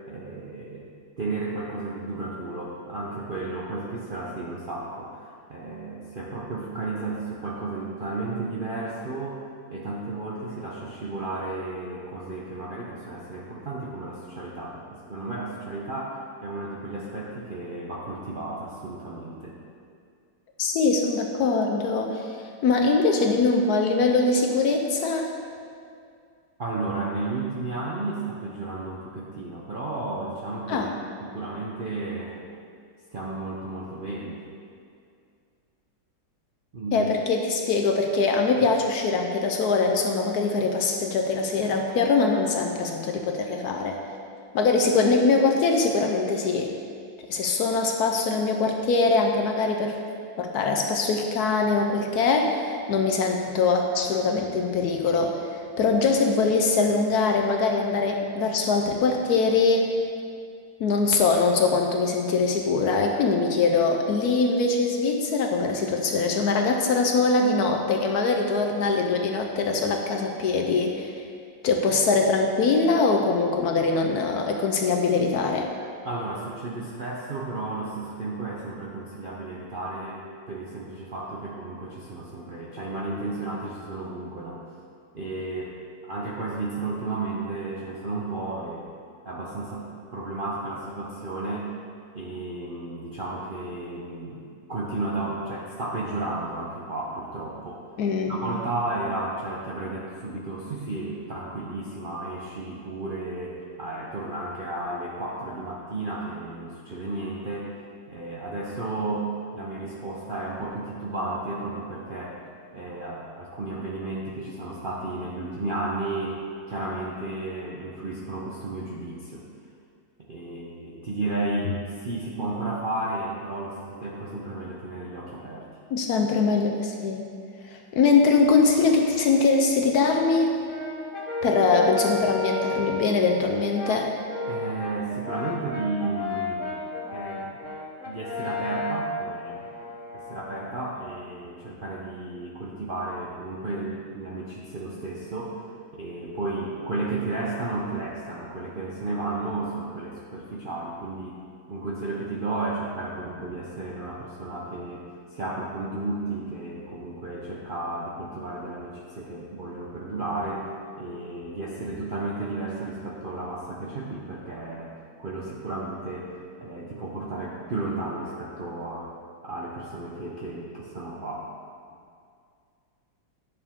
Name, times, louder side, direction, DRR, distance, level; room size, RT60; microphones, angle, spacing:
voice 1, 0.1-0.9 1.2-9.4 9.7-19.6 26.6-30.9 31.2-32.4 33.1-34.4 36.7-37.1 38.6-38.7 76.0-84.6 85.1-85.8 86.0-88.9 89.2-89.9 90.1-91.7 92.1-97.9 98.3-107.7 108.1-112.4 112.7-116.4 116.7-119.4 120.3-125.7 134.5-136.8 137.1-137.6 138.0-139.7 140.1-145.7 145.9-151.4 151.7-155.1 155.3-160.7 161.0-164.9 165.2-169.1 169.4-171.5, right 2 dB, 55° right, -4 dB, 0.5 m, -33 dB
voice 2, 20.6-22.4 22.6-25.3 30.7-30.9 36.9-44.0 44.5-46.7 47.3-50.0 50.4-52.6 52.9-59.9 60.8-71.2 71.6-75.7 98.0-98.4 125.9-127.2 127.7-130.5 131.4-134.1, left 4 dB, 70° left, 3 dB, 1.0 m, -22 dB
Brass instrument, 130.6-133.2 133.7-140.7, left 3 dB, 50° left, 1.3 m, -32 dB
9.4 x 6.8 x 3.6 m, 2.3 s
omnidirectional pair, 2.0 m